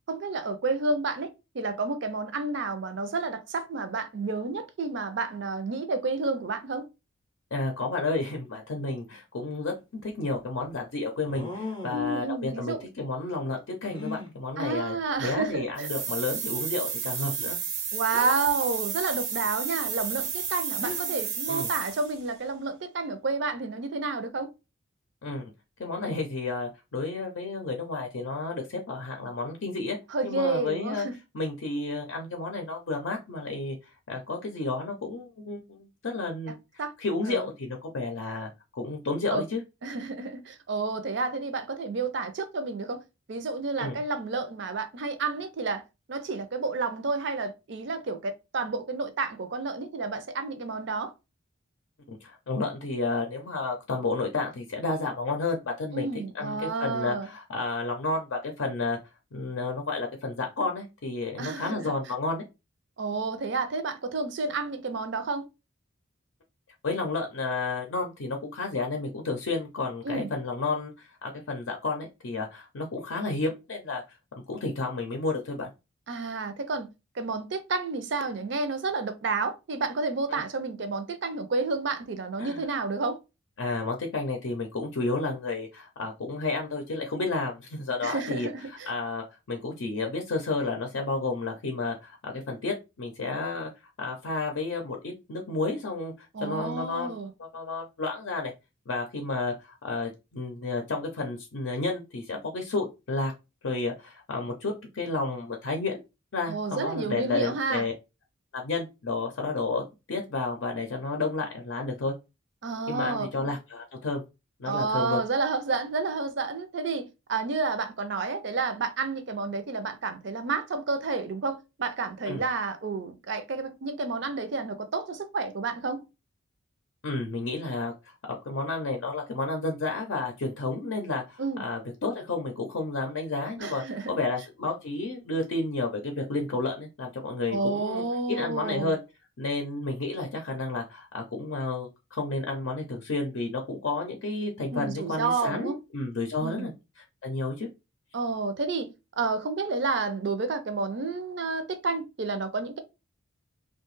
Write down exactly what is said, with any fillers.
Không biết là ở quê hương bạn ấy, thì là có một cái món ăn nào mà nó rất là đặc sắc mà bạn nhớ nhất khi mà bạn, ờ, nghĩ về quê hương của bạn không? À, có bạn ơi. Bản thân mình cũng rất thích nhiều cái món giản dị ở quê mình và Ồ! đặc Ừm, biệt ví là mình dụ? thích cái món lòng lợn tiết canh đó bạn. Cái món này, à, À! bé thì ăn được mà lớn thì uống rượu thì càng hợp nữa. Wow! Rất là độc đáo nha. Lòng lợn tiết canh à? Bạn có thể mô Ừm. tả cho mình là cái lòng lợn tiết canh ở quê bạn thì nó như thế nào được không? Ừm, cái món này thì, ờ, đối với người nước ngoài thì nó được xếp vào hạng là món kinh dị ấy. Hơi Nhưng mà ghê, đúng với, không? ơ, mình thì, ờ, ăn cái món này nó vừa mát mà lại, à, có cái gì đó nó cũng rất là Đặc sắc, khi uống rượu ừ. thì nó có vẻ là cũng tốn Thích rượu đấy hợp. chứ. Ồ, thế à? Thế thì bạn có thể miêu tả trước cho mình được không? Ví dụ như là Ừm. cái lòng lợn mà bạn hay ăn ấy thì là nó chỉ là cái bộ lòng thôi, hay là ý là, kiểu, cái toàn bộ cái nội tạng của con lợn ấy thì là bạn sẽ ăn những cái món đó? Ừm, lòng lợn thì, ờ, nếu mà toàn bộ nội tạng thì sẽ đa dạng và ngon hơn. Bản thân mình thích Ừm, ăn cái phần, à, ờ. à, lòng non và cái phần, à, ừm, nó gọi là cái phần dạ con ấy, thì nó khá là giòn và ngon đấy. Ồ, thế à? Thế bạn có thường xuyên ăn những cái món đó không? Với lòng lợn, à, non thì nó cũng khá rẻ nên mình cũng thường xuyên, còn cái Ừm. phần lòng non à, cái phần dạ con ấy thì, à, nó cũng khá là hiếm nên là, ừm, cũng thỉnh thoảng mình mới mua được thôi bạn. À, thế còn cái món tiết canh thì sao nhỉ? Nghe nó rất là độc đáo, thì bạn có thể mô Ừm. tả cho mình cái món tiết canh ở quê hương bạn thì là nó như thế nào được không? À, món tiết canh này thì mình cũng chủ yếu là người, à, cũng hay ăn thôi chứ lại không biết làm. Do đó thì, à, mình cũng chỉ biết sơ sơ là nó sẽ bao gồm là khi mà, à, cái phần tiết mình sẽ, à, pha với một ít nước muối xong cho nó nó nó Ồ! nó nó nó loãng ra này. Và khi mà, ờ, ừm, ờ, trong cái phần s nhân thì sẽ có cái sụn, lạc, rồi, à, một chút cái lòng mà thái nhuyễn ra, Ồ, rất là đó nhiều để nguyên liệu để ha. để làm nhân, đổ sau đó đổ tiết vào và để cho nó đông lại là ăn được thôi. Khi mà ăn thì Ờ. cho lạc vào cho thơm, rất là thơm luôn. Ờ, rất là hấp dẫn, rất là hấp dẫn. Thế thì, à, như là bạn có nói ấy, đấy là bạn ăn những cái món đấy thì là bạn cảm thấy là mát trong cơ thể, đúng không? Bạn cảm thấy Ừm. là, ừ, cái cái những cái món ăn đấy thì là nó có tốt cho sức khỏe của bạn không? Ừm, mình nghĩ là, ờ, cái món ăn này nó là cái món ăn dân dã và truyền thống nên là, Ừm. à, việc tốt hay không mình cũng không dám đánh giá. Nhưng mà có vẻ là báo chí đưa tin nhiều về cái việc liên cầu lợn ấy, làm cho mọi người cũng ít ăn món này Ồ! hơn. Nên mình nghĩ là chắc khả năng là, à, cũng, ơ, không nên ăn món này thường xuyên vì nó cũng có những cái thành Ừm, phần liên rủi quan đến ro, sán đúng ấy, không? ừm, rủi ro rất là Ừm. là nhiều ấy chứ. Ờ, thế thì, ờ, không biết đấy là đối với cả cái món, ơ, tiết canh thì là nó có những cái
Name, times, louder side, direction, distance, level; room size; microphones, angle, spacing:
voice 1, 0.1-1.3 1.5-6.9 11.9-12.8 14.6-15.9 17.9-24.5 30.1-31.2 36.8-36.9 37.3-37.5 39.3-39.4 39.8-43.0 43.3-45.8 46.1-51.1 55.9-57.3 61.4-61.9 63.0-65.5 70.0-70.3 76.1-76.9 77.2-83.2 88.0-88.9 96.3-97.3 106.5-107.9 112.6-113.3 114.7-126.0 131.4-131.6 133.6-134.1 137.5-138.9 144.7-145.8 146.4-146.7 148.1-148.9 149.2-152.8, right 3 dB, 55° right, 0.5 m, -30 dB
voice 2, 7.5-9.7 10.0-17.6 21.5-21.7 25.2-25.5 25.8-30.0 30.2-31.1 31.3-33.8 34.1-39.6 43.8-44.0 52.1-56.1 56.3-59.0 59.3-62.4 66.8-74.0 74.5-75.7 80.3-80.4 82.4-82.6 83.6-93.7 94.0-97.1 97.4-98.5 98.9-103.3 103.6-106.0 106.3-107.9 108.5-109.8 110.1-112.1 112.9-114.2 114.6-115.2 122.3-122.4 127.0-127.9 128.3-139.0 139.4-146.7 147.2-147.7, left 3 dB, 70° left, 0.5 m, -31 dB
sound 1, 9.8-9.9 11.3-12.1 13.9-14.3 15.3-15.4 15.9-16.0 18.1-18.5 20.4-20.5 20.8-21.3, left 3 dB, 20° left, 0.5 m, -38 dB
sound 2, 15.8-22.2, right 7 dB, 90° right, 0.8 m, -32 dB
2.7 x 2.2 x 3.0 m
head